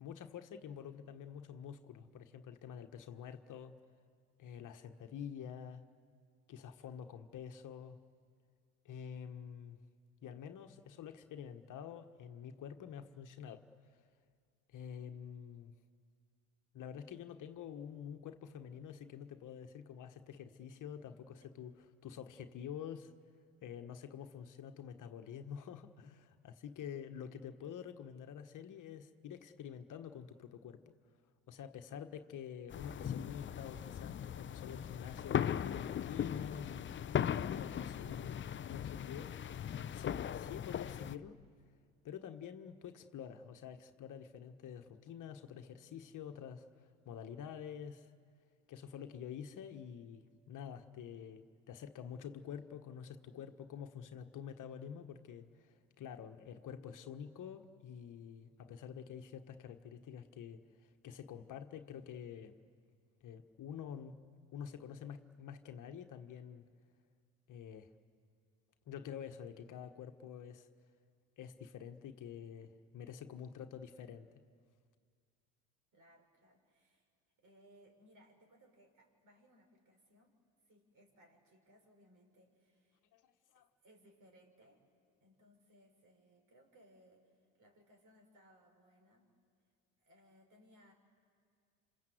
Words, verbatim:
mucha fuerza y que involucre también muchos músculos. Por ejemplo, el tema del peso muerto, eh, la sentadilla, quizás fondo con peso. em, y al menos eso lo he experimentado en mi cuerpo y me ha funcionado. Em, la verdad es que yo no tengo un, un cuerpo femenino, así que no te puedo decir cómo haces este ejercicio, tampoco sé tu- tus objetivos, eh, no sé cómo funciona tu metabolismo. Así que lo que te puedo recomendar, Araceli, es ir experimentando con tu propio cuerpo. O sea, a pesar de que un nutricionista o quizás un profesor del gimnasio te diga que no es un objetivo, sí, sí puedes seguirlo, pero también tú explora, o sea, explora diferentes rutinas, otros ejercicios, otras modalidades, que eso fue lo que yo hice y nada, te, te acerca mucho a tu cuerpo, conoces tu cuerpo, cómo funciona tu metabolismo, porque claro, el cuerpo es único y a pesar de que hay ciertas características que, que se comparten, creo que eh, uno, uno se conoce más, más que nadie, también eh, yo creo eso, de que cada cuerpo es, es diferente y que merece como un trato diferente. Claro, claro. Eh, mira, te cuento que ah, bajé una aplicación, sí, es para chicas, obviamente es diferente. Entonces, eh, creo que la aplicación estaba buena. Eh, tenía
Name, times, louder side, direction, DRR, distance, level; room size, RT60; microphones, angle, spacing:
voice 1, 0.0-3.7 4.4-5.8 6.5-8.0 8.8-9.8 10.2-14.0 14.7-15.7 16.7-21.7 22.0-23.1 23.6-30.9 31.5-36.9 37.3-39.3 39.9-41.4 42.0-48.1 48.7-62.6 63.2-66.7 67.5-67.9 68.9-70.7 71.4-74.3 83.1-83.2 83.5-83.7, left 8 dB, 50° left, 6 dB, 1.5 m, -48 dB
sound 1, 32.7-41.2, left 9 dB, 30° left, 0.7 m, -38 dB
Breathing, 34.4-34.6 34.9-35.3 35.7-36.1 36.5-36.8 37.2-37.6 38.0-38.3 38.7-39.1 39.5-39.8 40.2-40.6 41.0-41.3, right 3 dB, 80° right, 6.0 m, -64 dB
voice 2, 75.9-77.1 77.4-80.3 80.6-83.0 83.6-84.8 85.2-89.3 90.0-90.9, equal, 50° right, 3 dB, 6.4 m, -66 dB
27.0 x 27.0 x 7.9 m, 2.1 s
hypercardioid pair, 80°, 40 cm